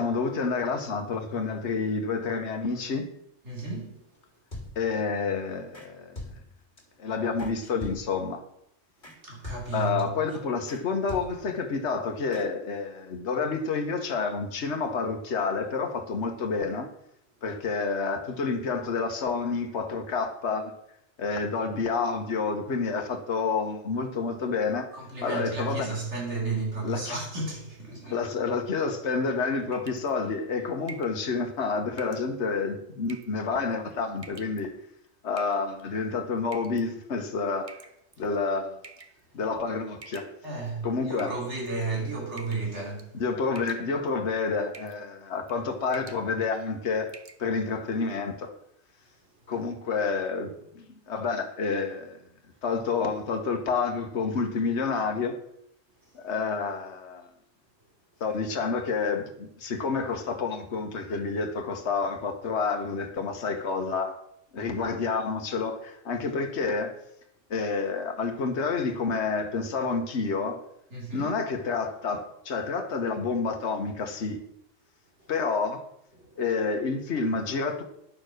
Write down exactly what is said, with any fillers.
siamo dovuti andare alla Satola con altri due o tre miei amici mm-hmm. e... e l'abbiamo visto lì, insomma. Uh, poi dopo la seconda volta è capitato che eh, dove abito io c'è un cinema parrocchiale, però fatto molto bene, perché ha tutto l'impianto della Sony, quattro K, eh, Dolby Audio, quindi è fatto molto molto bene. Complimenti, detto, la chiesa spende bene i propri la, soldi. La, la chiesa spende bene i propri soldi e comunque il cinema dove la gente ne va e ne va tanto, quindi uh, è diventato il nuovo business uh, del... della parrocchia. Eh, comunque Dio provvede, Dio provvede. Dio provvede, Dio provvede eh, a quanto pare provvede anche per l'intrattenimento. Comunque, vabbè, eh, tolto, tolto il parroco multimilionario, eh, stavo dicendo che siccome costa poco, perché il biglietto costava quattro euro, ho detto ma sai cosa, riguardiamocelo, anche perché Eh, al contrario di come pensavo anch'io, mm-hmm. non è che tratta, cioè tratta della bomba atomica, sì, però eh, il film gira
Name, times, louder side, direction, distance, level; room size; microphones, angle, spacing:
voice 1, 0.0-3.1 4.7-6.1 7.0-8.4 9.7-16.9 17.4-20.7 21.2-24.9 25.2-26.0 26.8-27.2 28.0-34.7 35.2-37.8 38.2-38.8 39.3-40.3 40.8-41.4 43.1-47.1 47.4-48.5 49.5-52.2 52.6-55.4 56.1-57.3 58.2-64.2 64.5-67.0 67.5-70.6 71.1-74.4 75.3-75.8 76.4-77.8, left 4 dB, 65° left, 1.5 m, -29 dB
voice 2, 3.4-4.0 9.2-10.1 24.9-28.2 40.4-43.1 70.9-71.3 76.2-76.4, right 3 dB, 65° right, 3.2 m, -33 dB
sound 1, 4.5-5.0 5.7-5.9 6.1-6.8 7.4-8.3 9.0-9.2 9.4-10.0 10.3-10.4 10.7-10.8 11.1-11.6 12.3-12.5, left 1 dB, 40° left, 2.9 m, -42 dB
Dripping tap slowly into a large saucepan, 29.7-30.1 30.9-31.2 32.0-32.3 33.0-33.4 34.2-34.6 35.4-35.8 36.5-36.8 37.7-38.3 38.8-39.2 40.0-40.7 41.1-41.8 42.4-42.7 43.0-43.2 43.5-44.1 44.7-45.0 45.4-45.6 45.9-46.2 46.6-46.7 47.1-47.4, right 4 dB, 30° right, 0.9 m, -47 dB
10.5 x 7.1 x 6.5 m
omnidirectional pair, 1.3 m